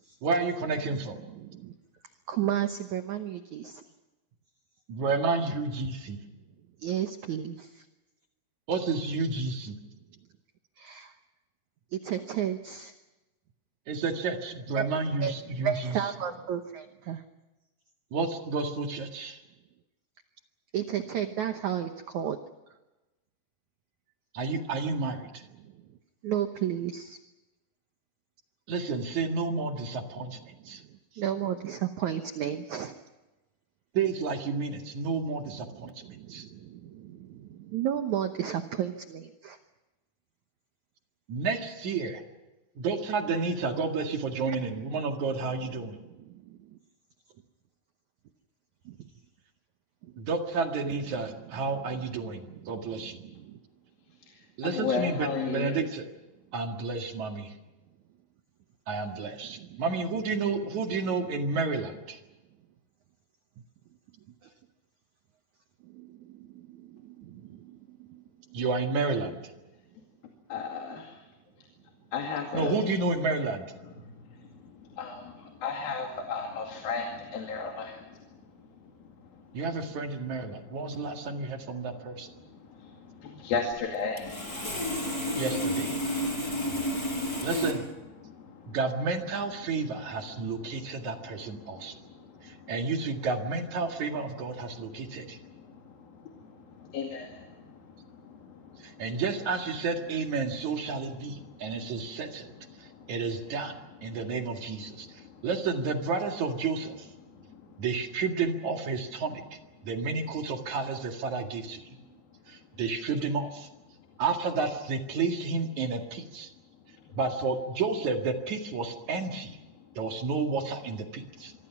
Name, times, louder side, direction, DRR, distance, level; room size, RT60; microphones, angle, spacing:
voice 1, 0.2-1.2 4.9-6.2 8.7-9.8 13.9-16.0 18.1-19.4 24.3-25.4 28.7-30.4 30.7-30.8 33.9-35.9 36.3-36.4 41.3-42.2 42.8-46.0 50.2-53.2 54.6-56.1 56.5-57.5 58.9-62.2 68.5-69.4 72.5-73.6 79.5-82.3 85.3-86.0 87.4-87.8 88.7-91.9 92.4-95.4 99.0-102.5 103.1-103.8 104.0-105.1 105.4-107.1 107.8-109.4 109.8-111.8 112.5-113.7 114.2-116.5 117.2-119.6 120.0-121.5, right 4 dB, 50° right, 4 dB, 3.0 m, -31 dB
voice 2, 0.9-1.8 2.3-3.8 6.8-7.9 10.8-11.1 11.9-12.9 14.8-14.9 15.2-17.2 20.7-22.4 25.6-25.7 26.2-27.2 30.4-30.7 31.2-32.9 35.5-39.6 44.5-44.6 46.0-46.8 48.9-49.1 50.0-50.1 51.2-51.3 51.6-53.6 59.6-59.8 64.4-64.5 65.8-68.2, right 10 dB, 70° right, 7 dB, 1.9 m, -34 dB
voice 3, 54.3-55.8 70.5-71.2 72.1-73.0 73.8-78.2 78.8-78.9 79.3-79.4 81.8-85.4 86.0-87.5 88.2-88.8 89.8-89.9 90.3-92.9 94.6-99.2 101.2-103.2 104.1-104.2 104.9-105.4 107.3-107.8 112.5-112.6 117.1-117.2, left 5 dB, 65° left, 2 dB, 4.0 m, -38 dB
Sawing, 84.2-87.7, left 1 dB, 20° left, 5.3 m, -31 dB
26.5 x 24.0 x 6.0 m, 1.1 s
omnidirectional pair, 4.7 m